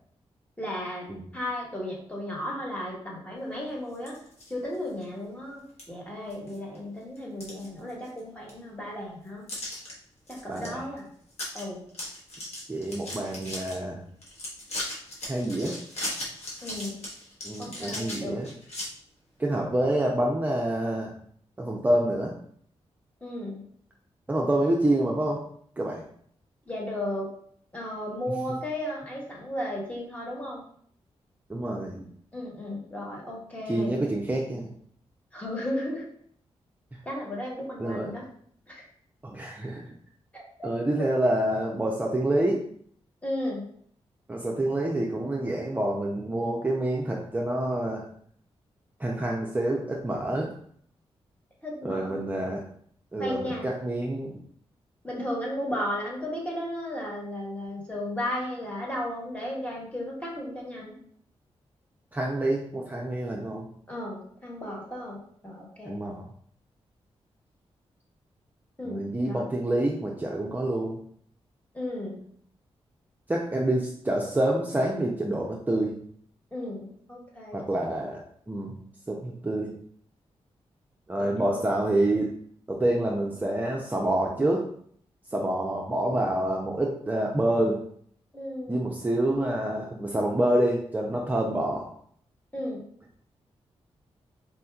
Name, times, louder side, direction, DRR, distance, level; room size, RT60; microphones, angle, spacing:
voice 1, 0.6-4.1 4.5-5.6 5.9-9.5 10.3-11.1 11.5-11.8 16.6-17.0 17.6-18.4 23.2-23.6 26.7-27.3 27.7-30.6 32.3-33.9 35.3-36.0 37.0-38.2 38.7-38.8 40.3-40.7 41.0-41.1 43.2-43.7 51.6-52.2 53.2-53.6 55.0-60.9 63.9-66.0 68.8-69.4 71.7-72.2 76.5-77.6 81.2-81.6 88.3-88.8 92.5-92.8, left 1 dB, 15° left, -3 dB, 1.4 m, -34 dB
sound 1, 3.9-4.5 5.0-5.1 5.8-5.9 6.3-6.8 7.2-8.2 8.5-8.6 9.5-9.9 10.3-10.7 11.0-11.1 11.3-11.6 11.9-13.8 14.2-18.9, left 1 dB, 80° left, 1.2 m, -37 dB
voice 2, 10.5-10.8 12.7-14.0 15.3-15.8 17.4-18.5 19.4-21.1 21.6-22.3 24.3-25.4 25.8-26.0 31.5-32.1 33.7-34.7 37.8-38.1 39.2-39.8 40.6-42.6 44.3-48.0 49.0-50.5 51.8-52.6 53.1-54.4 62.1-63.7 65.9-66.3 68.8-71.0 73.3-76.0 77.5-78.2 78.5-78.7 79.1-79.8 81.1-82.3 82.7-84.6 85.3-87.8 88.7-91.9, right 1 dB, 15° right, -2 dB, 0.5 m, -27 dB
4.2 x 2.7 x 2.4 m, 0.62 s
cardioid pair, 70°, 11 cm